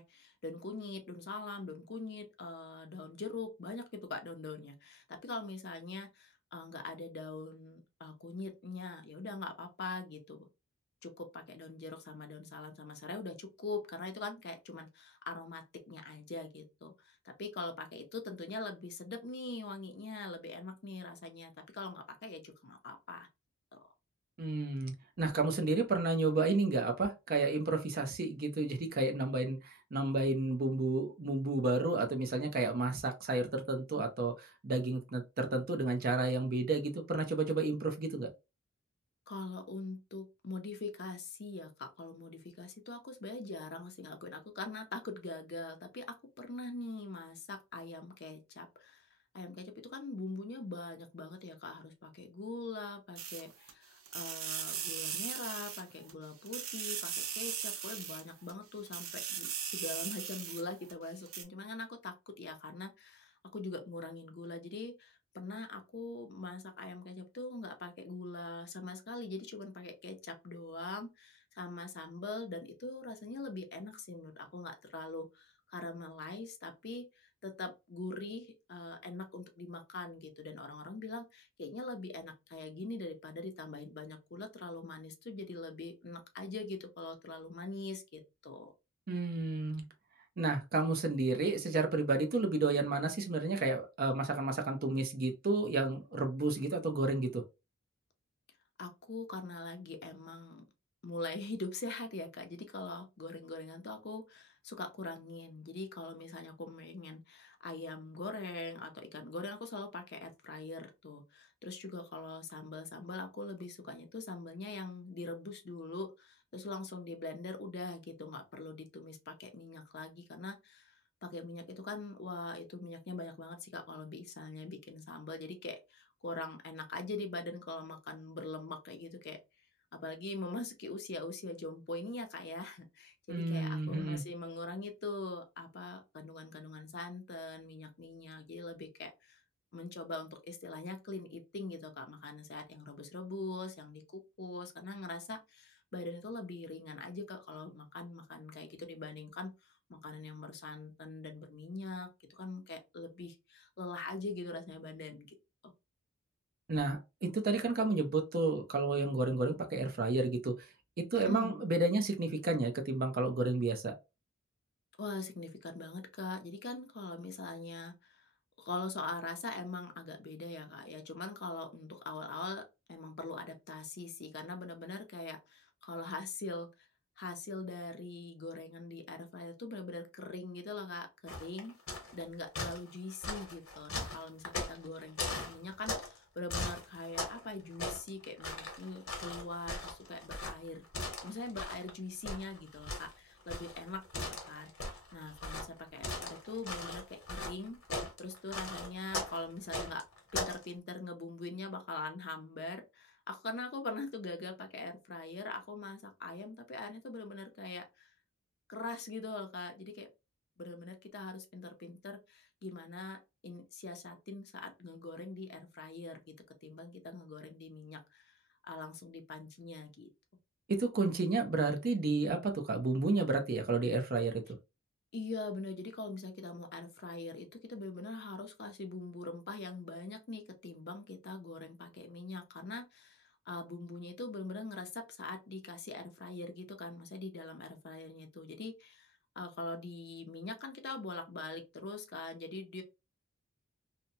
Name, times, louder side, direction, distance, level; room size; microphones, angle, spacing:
voice 1, 0.0-10.5 11.0-23.3 23.7-23.8 39.3-49.1 49.3-88.7 98.8-100.7 101.0-120.9 121.2-129.4 129.9-139.4 139.7-149.5 149.9-155.4 161.2-161.5 165.0-168.2 168.6-172.6 172.9-176.7 177.2-181.7 182.1-190.9 191.2-197.8 198.2-200.0 200.3-208.1 208.7-210.1 210.6-216.3 216.6-218.4 218.6-220.1 225.1-242.8, left 3 dB, 50° left, 0.5 m, -43 dB
voice 2, 24.4-38.3 89.1-89.8 90.4-97.4 133.3-134.2 156.7-160.5 161.1-163.9 220.7-224.3, right 3 dB, 45° right, 0.5 m, -31 dB
sound 1, 53.2-53.7 54.1-56.1 56.5-58.5 58.9-60.9 61.3-61.4, right 8 dB, 90° right, 0.5 m, -38 dB
sound 2, 181.3-182.2 182.6-186.2 186.5-187.5 187.7-191.9 192.3-200.6, left 2 dB, 85° left, 0.9 m, -39 dB
2.8 x 2.1 x 2.6 m
head